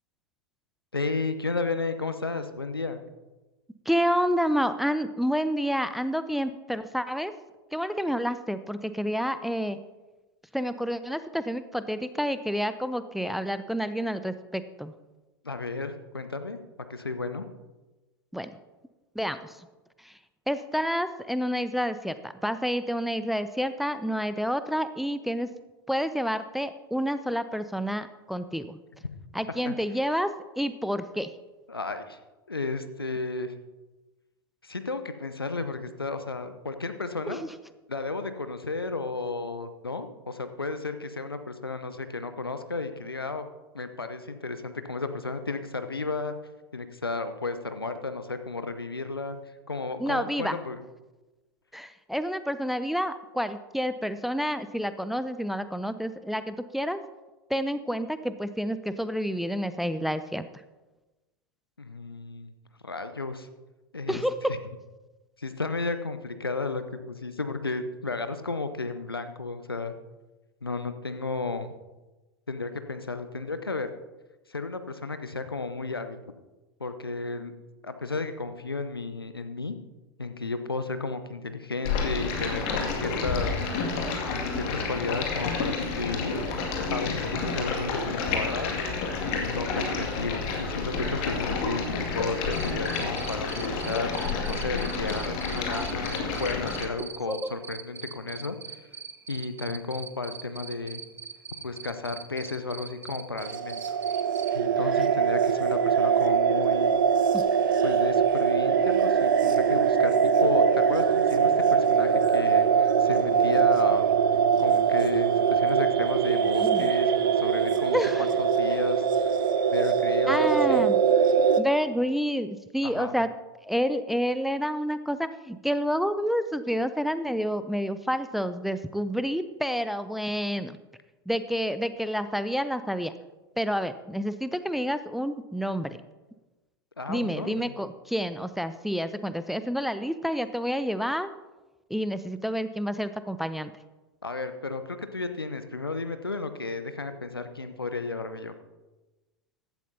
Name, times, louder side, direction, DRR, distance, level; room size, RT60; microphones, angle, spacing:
voice 1, 0.9-3.0 15.4-16.6 16.9-17.5 29.6-29.7 31.7-32.2 32.5-33.5 34.6-37.4 37.9-43.4 43.7-46.4 46.7-49.4 49.7-50.8 61.8-62.5 62.8-63.5 63.9-64.2 64.5-64.6 65.4-69.9 70.6-71.7 72.5-73.9 74.5-76.2 76.8-77.5 77.8-79.7 80.2-83.6 84.3-86.4 86.9-88.8 89.2-94.2 94.5-98.6 99.3-101.0 101.6-104.0 104.5-107.0 107.8-114.1 114.6-119.3 119.7-120.9 122.8-123.1 137.0-137.8 144.2-148.5, left 3 dB, 80° left, 9 dB, 0.8 m, -33 dB
voice 2, 3.9-7.3 7.7-9.8 10.5-14.9 18.3-18.5 19.2-19.6 20.0-20.1 20.5-25.5 25.9-28.8 29.3-31.3 37.3-37.5 50.0-50.6 51.7-57.0 57.5-60.5 64.1-64.6 97.3-97.5 107.3-107.4 116.6-116.9 117.9-118.3 120.3-121.0 121.6-123.3 123.6-130.8 131.3-133.1 133.6-136.0 137.1-141.3 141.9-143.7, equal, ahead, 12 dB, 0.5 m, -29 dB
Stream, 81.8-96.8, left 4 dB, 45° left, 2.2 m, -30 dB
Cricket, 92.5-104.5, right 6 dB, 20° right, 0.8 m, -40 dB
sound 1, 103.4-121.6, right 7 dB, 60° right, 0.7 m, -22 dB
15.5 x 11.5 x 2.8 m, 1.1 s
figure-of-eight pair, 85°, 12 cm